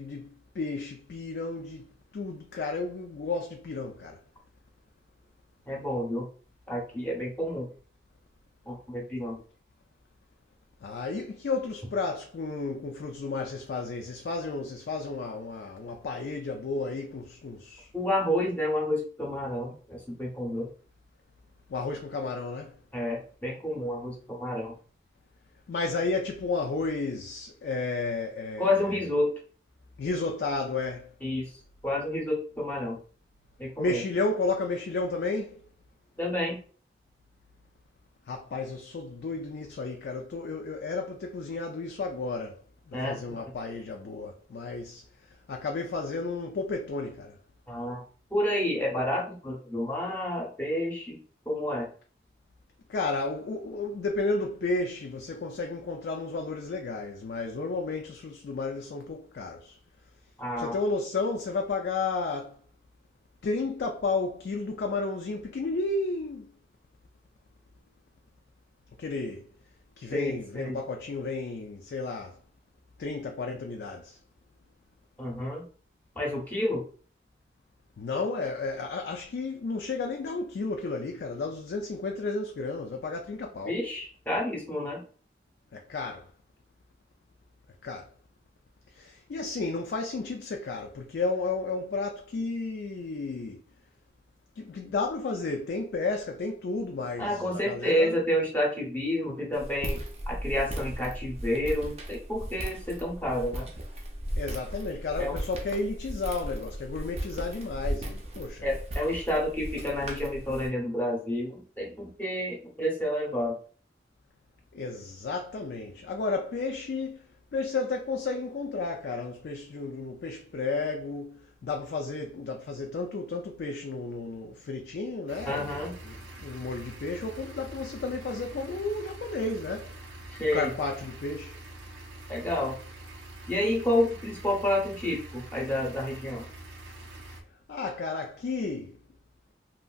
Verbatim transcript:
de peixe, pirão, de tudo, cara. Eu gosto de pirão, cara. É bom, viu? Aqui é bem comum comer pirão. Ah, e que outros pratos com, com frutos do mar vocês fazem aí? Vocês fazem, vocês fazem uma, uma, uma paella boa aí com os, os... O arroz, né? O arroz com camarão. É super comum. O arroz com camarão, né? É, bem comum, arroz com camarão. Mas aí é tipo um arroz... É, é... Quase um risoto. Risotado, é. Isso, quase um risoto com camarão. Mexilhão, coloca mexilhão também? Também. Rapaz, eu sou doido nisso aí, cara. Eu tô, eu, eu, era pra eu ter cozinhado isso agora, pra é. fazer uma paella boa, mas acabei fazendo um polpetone, cara. Ah, por aí, é barato frutos do mar, peixe, como é? Cara, o, o, dependendo do peixe, você consegue encontrar uns valores legais, mas normalmente os frutos do mar eles são um pouco caros. Ah. Pra você ter uma noção, você vai pagar trinta pau o quilo do camarãozinho pequenininho. Aquele que vem, vem no pacotinho, vem, sei lá, trinta, quarenta unidades. Uhum. Mas o quilo? Não, é, é, acho que não chega nem a dar um quilo aquilo ali, cara. Dá uns duzentos e cinquenta, trezentos gramas. Vai pagar trinta pau. Vixe, caríssimo, né? É caro. É caro. E assim, não faz sentido ser caro, porque é um, é um prato que... Que, que dá pra fazer, tem pesca, tem tudo, mas... Ah, com certeza, galera... tem o extrativismo, tem também a criação em cativeiro, não tem por que ser tão caro, né? Exatamente, cara, é o pessoal quer elitizar o negócio, quer gourmetizar demais, poxa. É, é o estado que fica na região litorânea do Brasil, não tem por que o preço é elevado. Exatamente. Agora, peixe, peixe você até consegue encontrar, cara, nos peixes, no peixe prego... Dá pra fazer, dá pra fazer tanto, tanto peixe no, no, no fritinho, né? Uhum. No molho de peixe, ou dá pra você também fazer como o japonês, né? Sim. O carpaccio do peixe. Legal. E aí, qual o principal prato típico aí da, da região? Ah, cara, aqui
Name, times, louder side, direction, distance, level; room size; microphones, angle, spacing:
voice 1, 0.0-1.9 2.1-4.2 10.8-17.9 21.7-22.8 25.7-28.7 30.0-31.1 33.8-35.6 38.3-42.6 42.9-45.0 45.5-47.3 52.9-59.8 60.6-62.6 63.4-66.5 69.0-69.5 70.0-72.4 73.0-74.2 78.0-83.7 85.7-86.3 87.8-88.1 89.0-93.6 94.6-98.2 104.4-108.7 114.7-117.2 117.5-129.9 130.5-131.6 137.7-139.0, left 3 dB, 65° left, 0.3 m, -32 dB
voice 2, 5.7-6.3 6.7-7.7 8.7-9.4 17.9-20.7 22.9-24.7 28.6-29.3 31.2-33.0 33.6-34.0 36.2-36.6 42.9-43.5 47.7-48.0 48.3-51.2 51.5-51.9 60.4-60.8 70.1-70.8 75.2-75.7 76.1-76.9 83.6-85.1 97.2-103.7 105.2-105.4 108.6-113.6 125.4-126.0 130.3-130.7 132.3-132.8 133.5-136.5, left 1 dB, 10° left, 0.7 m, -30 dB
Walk footsteps, 99.5-110.7, equal, 35° right, 0.5 m, -36 dB
sound 1, 125.3-137.4, right 1 dB, 90° right, 0.6 m, -45 dB
2.8 x 2.5 x 2.3 m
head